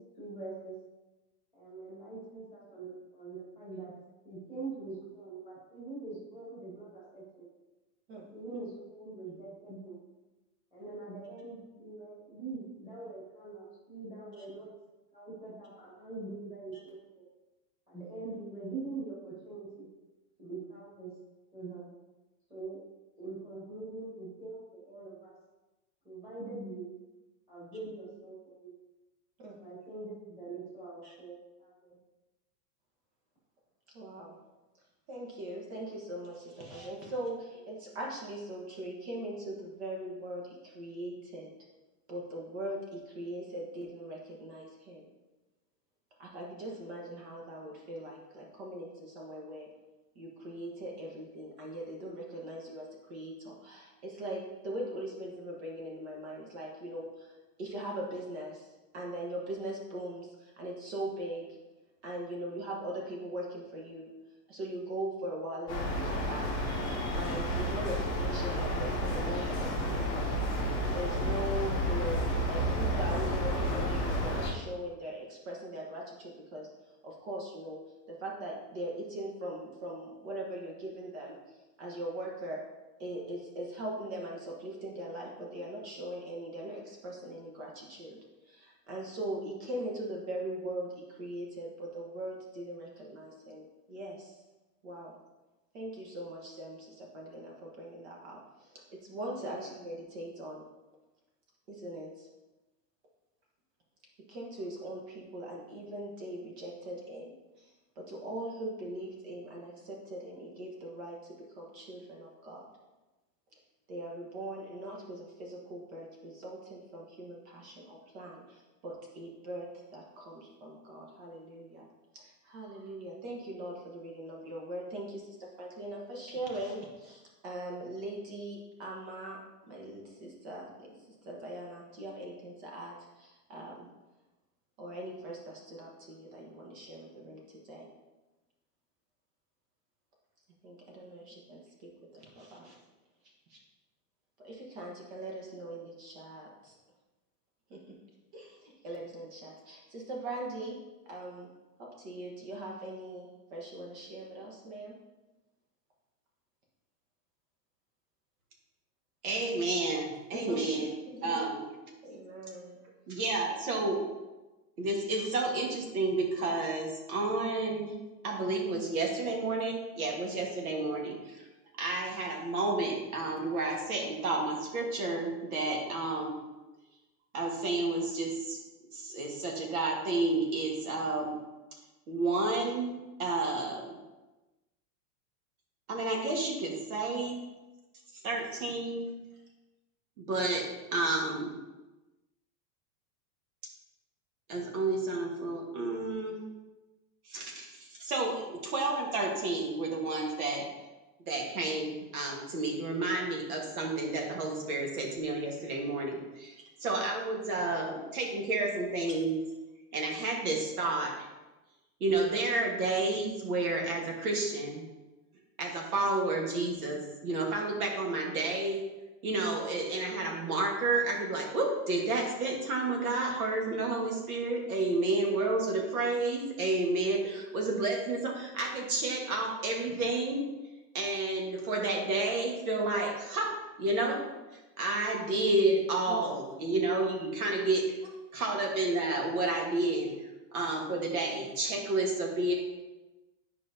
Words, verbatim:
two verses um, enlightens us on the on the fact that he came to his own, but even his own did not accept him. Oh. Even his own rejected him. And then at the end, we were we that were carnal, we that were not counted up among those that he came for. At the end, we were given the opportunity to become his children. So, in conclusion, he came for all of us, provided you avail yourself for him. Oh. So, I think this is the little I'll share. Amen. Wow. Thank you. Thank you so much, Sister Catherine. So, it's actually so true. He came into the very world he created, but the world he created didn't recognize him. I, I could just imagine how that would feel like, like coming into somewhere where you created everything and yet they don't recognize you as the creator. It's like the way the Holy Spirit is even bringing it in my mind. It's like, you know, if you have a business and then your business booms and it's so big and, you know, you have other people working for you. So you go for a while and then you come back and there's no recognition of the work that there's no, you know, like people that are working for you that are showing, they're expressing their gratitude because, of course, you know, the fact that they're eating from from whatever you're giving them as your worker is is helping them and it's uplifting their life, but they are not showing any, they're not expressing any gratitude. And so he came into the very world he created, but the world didn't recognize him. Yes. Wow. Thank you so much, um, Sister Franklina, for bringing that out. It's one to actually meditate on, isn't it? He came to his own people and even they rejected him. But to all who believed him and accepted him, he gave the right to become children of God. They are reborn not with a physical birth resulting from human passion or plan, but a birth that comes from God. Hallelujah. Hallelujah. Thank you, Lord, for the reading of your word. Thank you, Sister Franklina, for sharing. Um, Lady Amma, my little sister, like Sister Diana, do you have anything to add? Um, or any verse that stood out to you that you want to share with the room today? I think, I don't know if she can speak with the clubhouse. But if you can't, you can let us know in the chat. You can let us know in the chat. Sister Brandy, um, up to you. Do you have any verse you want to share with us, ma'am? Amen. Amen. um, Amen. Yeah, so this is so interesting because on, I believe it was yesterday morning. Yeah, it was yesterday morning. I had a moment um, where I sat and thought. My scripture that um, I was saying was just, it's such a God thing. It's um, one, uh, I mean, I guess you could say thirteen, but um, as only son for um, so twelve and thirteen were the ones that that came um, to me to remind me of something that the Holy Spirit said to me on yesterday morning. So I was uh, taking care of some things and I had this thought, you know, there are days where as a Christian, as a follower of Jesus, you know, if I look back on my day, you know, it, and I had a marker, I could be like, whoop, did that spend time with God? Heard from the Holy Spirit? Amen. Words with a praise. Amen. Was a blessing. So I could check off everything. And for that day, feel like, ha, you know, I did all, you know, you kind of get caught up in the, what I did uh, for the day, checklist of being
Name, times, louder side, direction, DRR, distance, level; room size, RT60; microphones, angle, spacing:
voice 1, 0.2-0.8 1.5-3.9 4.2-7.5 8.3-10.0 10.7-14.7 15.1-17.3 17.9-19.8 20.4-21.1 21.5-21.9 22.5-22.8 23.2-25.3 26.0-26.9 27.5-28.8 29.6-32.0 99.3-99.7, right 3 dB, 10° right, -9 dB, 2.3 m, -43 dB
voice 2, 33.9-34.3 35.1-41.5 42.1-45.0 46.2-49.7 50.1-57.3 57.6-58.7 58.9-61.4 62.0-64.1 64.5-66.5 66.9-70.3 70.6-76.7 77.0-77.8 78.1-81.4 81.8-82.6 83.0-88.2 88.5-90.9 91.2-93.6 93.9-94.3 94.8-95.1 95.7-100.6 101.7-102.3 104.3-107.3 108.0-112.6 113.9-119.7 119.9-121.9 122.1-129.4 129.7-130.9 131.2-133.9 134.8-137.9 140.6-142.8 143.5-143.6 144.4-146.8 147.7-147.9 148.3-150.8 151.1-151.5 151.8-154.9 160.3-160.9 161.1-161.5 162.0-162.8 209.1-209.2 236.1-236.3 240.7-240.8 241.3-241.4, right 1 dB, 40° right, -1 dB, 1.3 m, -41 dB
sound 1, 65.7-74.5, equal, 10° left, 1.0 m, -31 dB
voice 3, 159.2-160.9 161.2-161.7 163.1-164.0 164.8-167.9 168.2-171.5 171.8-176.4 177.3-178.6 178.9-181.4 182.1-184.0 185.9-187.4 188.2-189.1 190.2-191.5 194.5-196.4 197.3-200.7 201.3-209.4 209.9-211.3 212.0-214.8 215.6-218.8 219.2-230.4 230.9-234.3 234.5-237.9 238.3-242.5, right 2 dB, 65° right, 1 dB, 1.7 m, -31 dB
9.5 x 5.1 x 2.8 m, 1.1 s
supercardioid pair, 180°, 48 cm